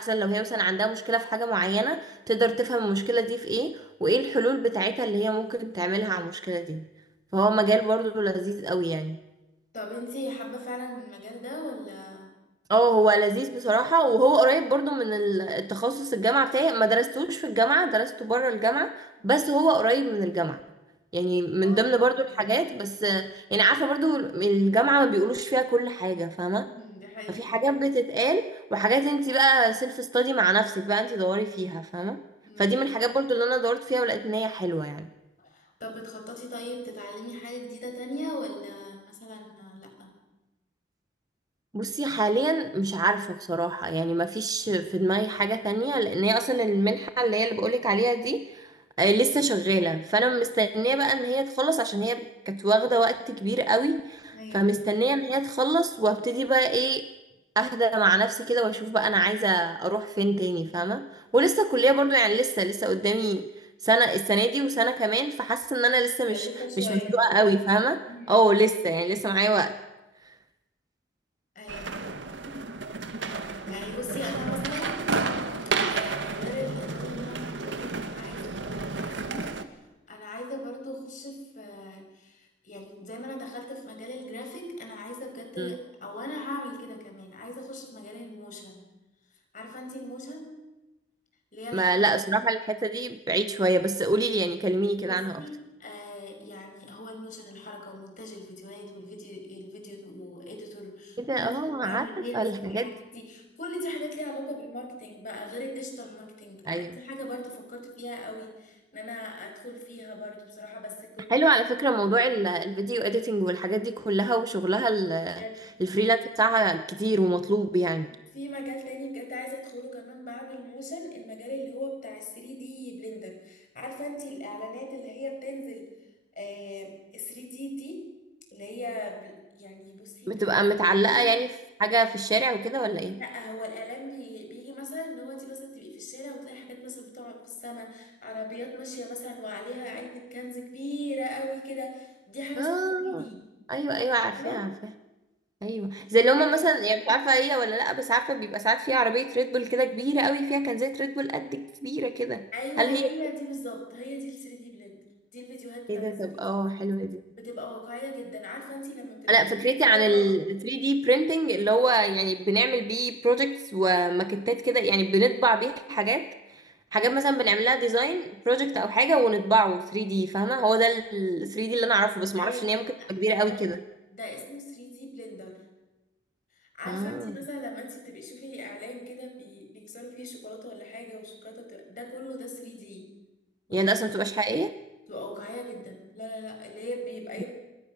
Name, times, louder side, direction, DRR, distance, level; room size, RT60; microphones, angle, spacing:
voice 1, 0.0-6.9 7.3-9.2 12.7-20.6 21.1-26.7 27.3-32.2 32.6-35.1 41.7-48.7 49.0-57.1 57.6-63.5 63.8-66.5 66.8-69.8 72.5-72.6 73.7-73.8 85.6-85.7 91.7-95.4 101.3-102.1 102.3-102.9 106.7-107.0 111.3-115.4 115.8-118.1 130.3-131.5 131.8-133.2 142.6-143.2 143.7-144.7 145.6-152.5 152.8-153.1 155.9-157.2 159.3-166.3 166.9-173.8 176.9-177.3 183.7-184.7, right 2 dB, 20° right, 11 dB, 0.7 m, -24 dB
voice 2, 9.7-12.3 19.2-19.4 21.6-22.6 26.8-27.6 32.5-32.8 35.4-40.1 54.3-54.7 61.4-61.5 66.3-67.2 68.1-68.4 71.5-72.2 73.7-75.0 75.9-79.8 80.1-88.8 89.5-90.5 91.5-92.1 95.1-111.5 112.0-112.2 115.4-115.6 118.1-125.9 126.4-128.0 128.5-130.3 131.0-131.3 133.1-143.4 144.3-144.6 146.0-146.1 146.4-146.7 152.5-155.0 155.3-156.1 156.5-156.6 157.4-159.5 159.8-160.3 172.4-173.1 173.3-173.6 174.1-175.6 176.5-183.1 183.7-183.9 185.1-187.4, left 1 dB, 45° left, 3 dB, 6.2 m, -39 dB
sound 1, 71.7-79.6, right 3 dB, 85° right, 1.7 m, -31 dB
26.5 x 22.5 x 6.7 m, 1.0 s
head